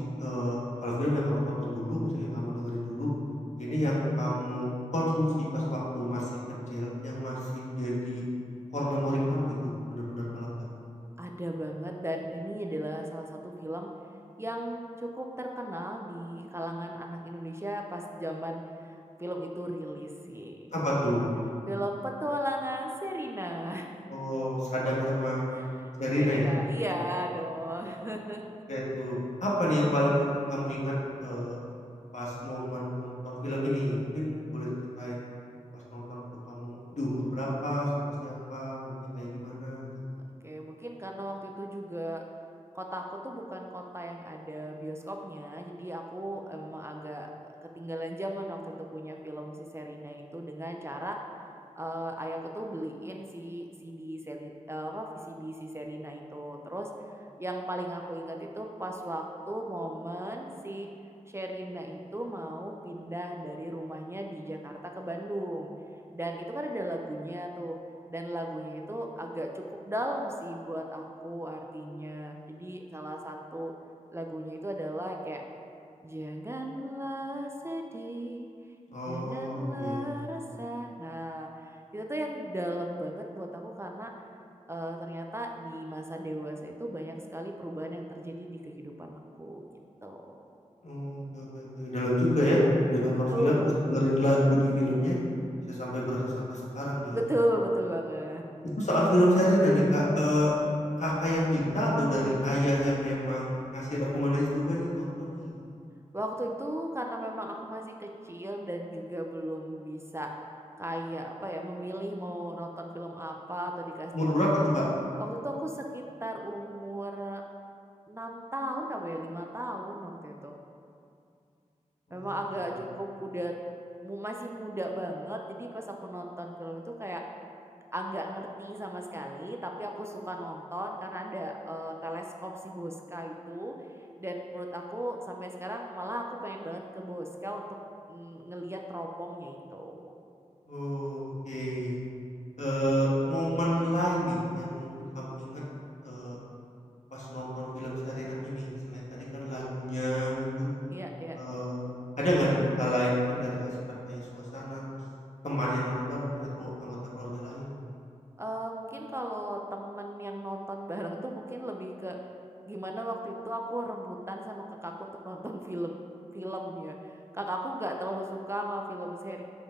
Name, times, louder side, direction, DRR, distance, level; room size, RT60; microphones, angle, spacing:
voice 1, 0.2-3.1 3.6-6.3 6.7-8.2 8.7-10.5 20.7-21.3 24.1-25.4 26.0-26.5 28.7-29.2 29.4-30.9 31.2-31.6 32.1-34.7 35.0-35.3 35.9-36.2 36.5-39.9 78.9-80.0 90.8-92.6 92.9-93.6 93.9-95.2 95.7-97.2 98.8-100.5 101.0-105.5 114.1-114.8 122.1-122.3 140.7-142.0 142.6-145.6 146.0-146.4 147.1-150.7 151.4-151.8 152.2-153.7 154.1-154.8 155.4-157.7, equal, 65° left, -5 dB, 1.4 m, -29 dB
voice 2, 11.2-13.9 14.4-20.7 21.7-23.9 25.5-25.9 26.2-28.4 40.4-42.2 42.7-51.2 51.8-56.9 57.4-60.9 61.3-65.7 66.1-67.8 68.1-73.7 74.1-75.4 76.0-78.5 79.1-84.1 84.7-89.6 90.0-90.4 93.3-93.7 97.1-98.5 106.1-110.3 110.8-114.3 115.2-117.4 118.1-120.6 122.1-123.6 124.0-127.2 127.9-133.9 134.2-137.7 138.1-140.1 150.9-151.4 158.4-162.2 162.7-166.0 166.3-169.4, right 1 dB, 20° right, 1 dB, 0.5 m, -36 dB
5.3 x 5.2 x 3.7 m, 2.4 s
wide cardioid pair, 50°, 13 cm